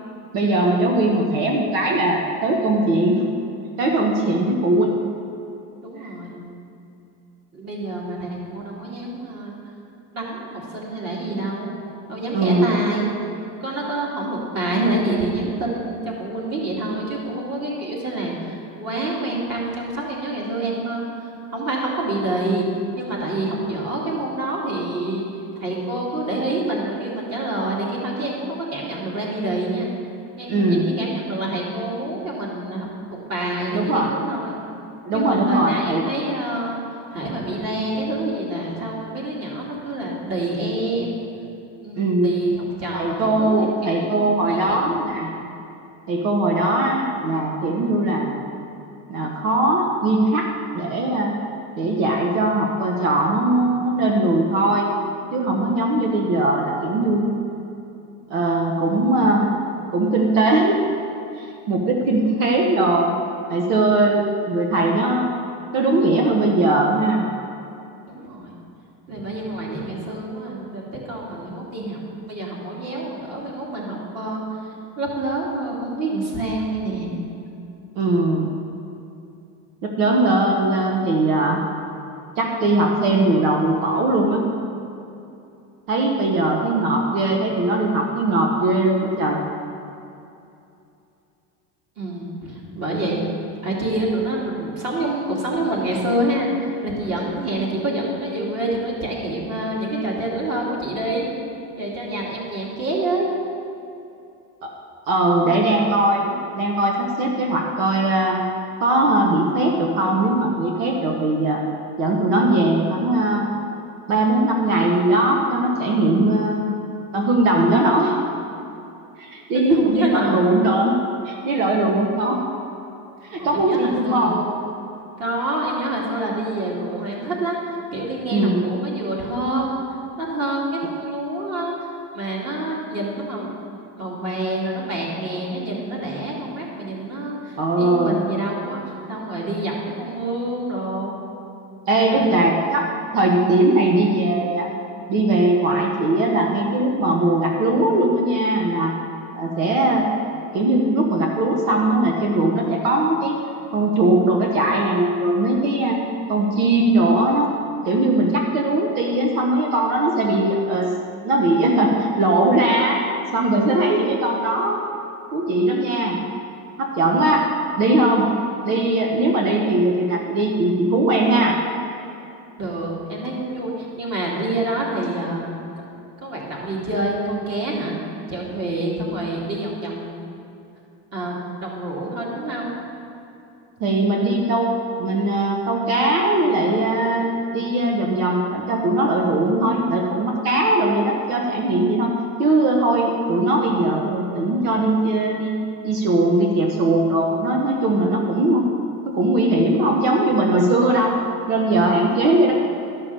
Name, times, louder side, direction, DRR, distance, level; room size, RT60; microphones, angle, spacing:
voice 1, 0.3-3.3 3.8-5.1 12.3-12.8 30.5-30.9 33.7-34.2 35.0-36.0 42.0-42.4 42.9-45.5 46.1-48.5 49.1-51.3 51.8-54.9 55.3-57.3 58.3-59.5 59.9-60.9 61.4-63.2 63.5-65.4 65.7-67.2 77.9-78.5 79.8-81.6 82.4-84.4 85.9-89.4 104.6-104.7 105.1-108.4 108.8-111.6 112.0-113.5 114.1-116.6 117.1-118.2 119.2-121.0 121.2-122.5 123.2-124.4 128.3-128.6 137.6-138.2 141.9-142.9 143.1-144.7 145.1-148.9 149.3-150.1 150.5-153.4 153.7-156.0 156.3-157.5 157.8-160.9 161.2-163.0 163.3-164.8 165.3-166.3 166.8-167.5 167.8-168.3 168.6-171.6 183.8-192.1 192.4-195.6 195.8-198.6 199.0-202.5, right 2 dB, 90° right, 0 dB, 1.4 m, -20 dB
voice 2, 5.8-6.4 7.5-9.6 10.1-11.7 12.1-13.1 13.6-22.7 22.9-25.3 25.6-29.9 30.4-32.9 33.3-34.6 35.1-36.8 37.1-41.2 41.8-44.8 68.1-68.5 69.1-72.0 72.3-74.4 75.0-77.1 92.0-93.3 93.6-96.5 96.8-101.3 101.8-103.3 119.5-120.4 121.5-121.8 123.4-124.5 125.2-127.6 127.9-129.8 130.2-131.9 132.1-133.5 134.0-141.2 142.1-142.3 172.6-175.4 176.2-177.9 178.3-180.3 181.1-182.8, right 2 dB, 40° right, -3 dB, 2.7 m, -27 dB
12.5 x 5.9 x 6.8 m, 2.7 s
cardioid pair, 145°, 38 cm